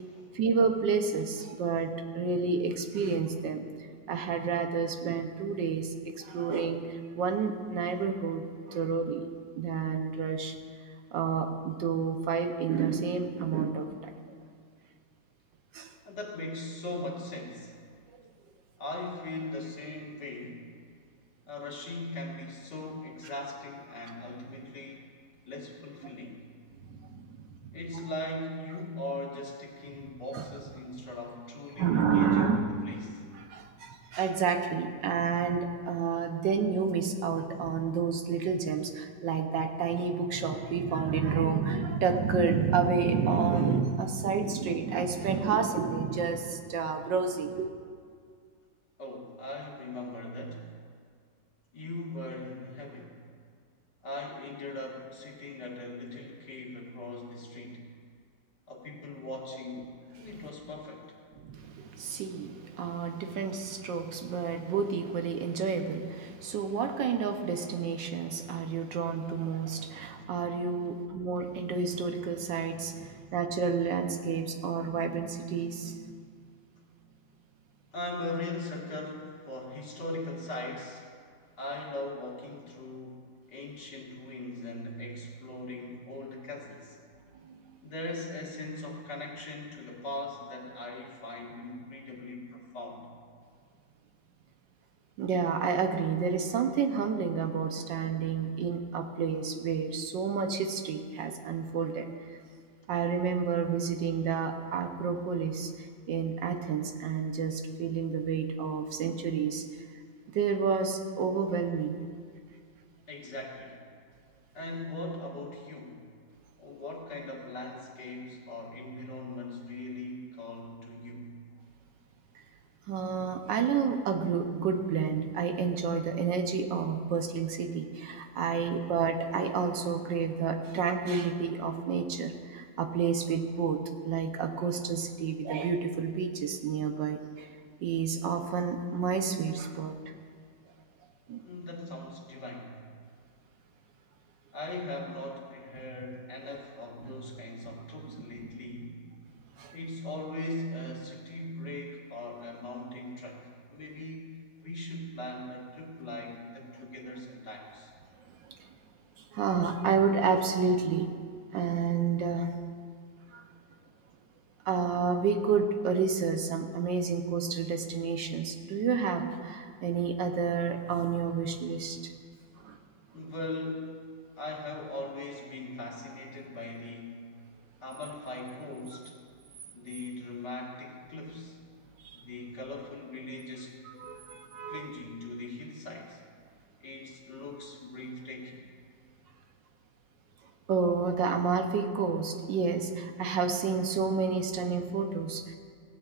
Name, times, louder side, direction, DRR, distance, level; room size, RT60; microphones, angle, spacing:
voice 1, 0.3-9.2 9.6-10.5 11.1-14.1 15.7-15.9 26.0-26.1 26.9-28.1 30.3-30.4 31.8-32.7 33.4-47.7 61.4-76.2 87.4-87.6 95.2-102.4 102.9-109.6 110.3-112.0 122.9-133.8 134.0-137.5 137.8-140.0 141.3-141.4 148.4-148.5 149.6-149.8 158.4-158.7 159.2-161.1 161.5-162.5 163.3-163.4 164.6-172.1 172.6-172.8 182.0-182.2 183.8-184.8 190.7-195.5, right 6 dB, 75° right, 5 dB, 1.5 m, -30 dB
voice 2, 16.0-17.8 18.8-20.6 21.5-25.1 25.5-26.4 27.7-33.2 49.0-50.7 51.7-53.1 54.0-57.8 58.7-59.9 60.2-61.0 77.9-81.1 81.6-87.0 87.8-93.0 113.1-113.8 114.5-116.0 116.6-121.3 128.2-128.4 141.4-142.8 144.5-149.0 149.7-157.9 173.1-174.1 174.4-177.2 177.8-179.2 179.7-181.6 182.1-183.7 184.7-186.2 186.8-188.7, left 2 dB, 60° left, -3 dB, 2.5 m, -40 dB
17.0 x 16.0 x 2.4 m, 2.1 s
omnidirectional pair, 2.1 m